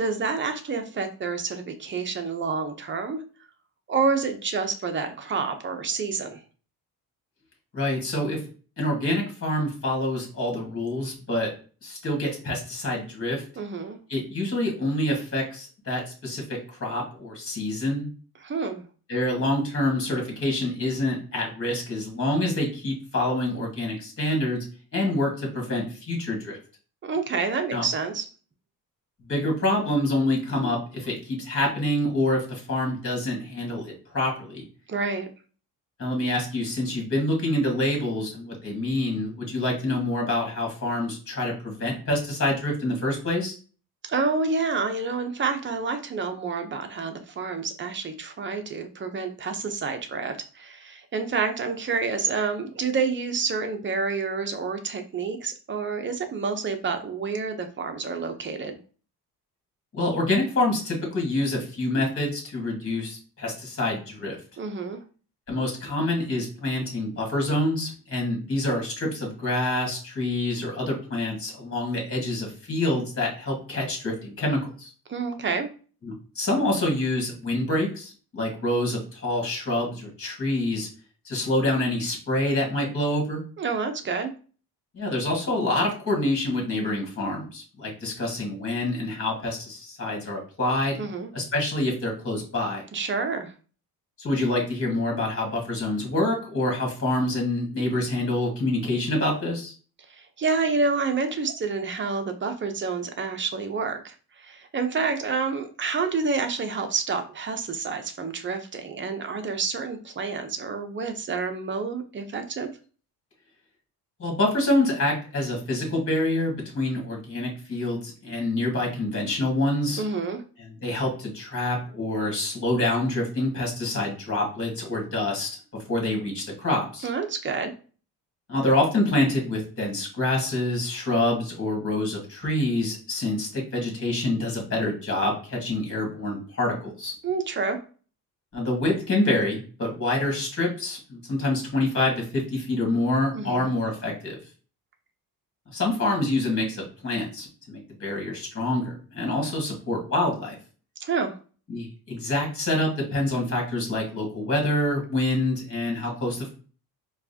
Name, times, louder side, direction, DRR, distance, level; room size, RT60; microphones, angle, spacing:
voice 1, 0.0-3.2 3.9-6.4 13.6-14.0 18.4-18.8 27.0-28.3 34.9-35.3 44.1-58.8 64.6-65.0 75.1-75.7 83.6-84.3 91.0-91.3 92.9-93.5 100.1-112.7 120.0-120.4 127.0-127.7 137.2-137.8 143.3-143.7 151.0-151.3, right 4 dB, 30° right, 6 dB, 0.7 m, -28 dB
voice 2, 7.7-8.4 8.8-11.5 11.8-13.4 14.1-18.1 19.1-24.6 24.9-26.6 27.7-27.8 29.3-34.6 36.0-43.6 59.9-64.4 65.5-74.9 76.0-80.9 81.3-83.4 84.9-91.0 91.3-92.8 94.2-99.7 114.2-120.1 120.6-125.5 125.9-127.1 128.5-137.1 138.5-144.4 145.7-150.6 151.7-156.5, left 1 dB, 35° left, 0 dB, 1.8 m, -26 dB
4.6 x 2.4 x 2.8 m, 0.38 s
cardioid pair, 85°, 40 cm